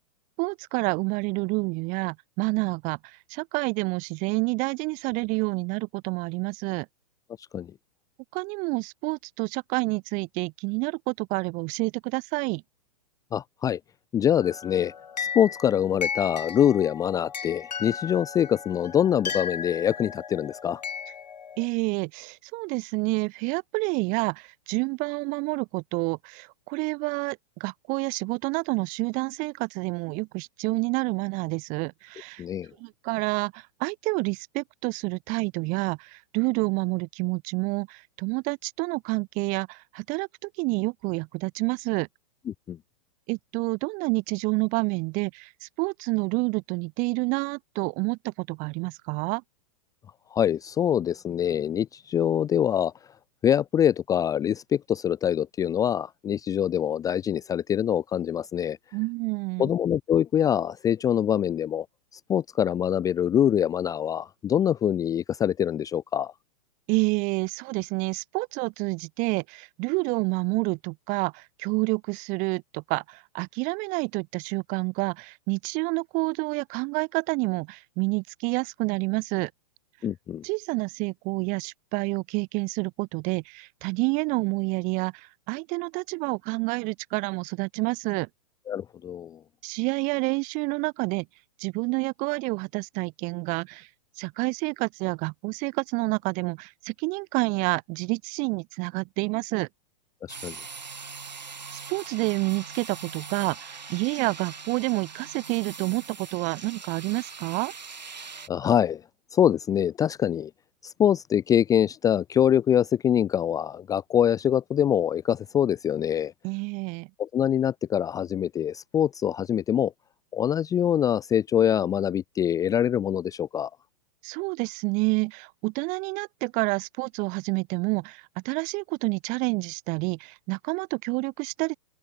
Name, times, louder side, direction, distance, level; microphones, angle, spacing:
voice 1, 0.4-6.9 8.3-12.6 21.6-32.4 32.8-42.1 43.3-49.4 58.9-59.7 66.9-79.5 80.4-88.3 89.6-91.3 91.6-93.9 94.2-99.7 101.7-107.7 116.4-117.1 124.2-131.7, right 29 dB, 40° right, 2.2 m, -28 dB
voice 2, 13.3-13.8 14.1-20.8 32.4-32.7 42.5-42.8 50.3-52.9 53.4-58.8 59.6-61.9 62.3-66.3 80.0-80.4 88.7-89.4 100.3-100.6 108.5-109.0 109.3-110.5 110.8-116.3 117.2-119.9 120.3-123.7, left 9 dB, 15° left, 0.6 m, -24 dB
sound 1, 14.4-21.7, left 7 dB, 80° left, 1.6 m, -35 dB
sound 2, 100.3-108.5, right 5 dB, 85° right, 1.5 m, -42 dB
hypercardioid pair, 110°, 21 cm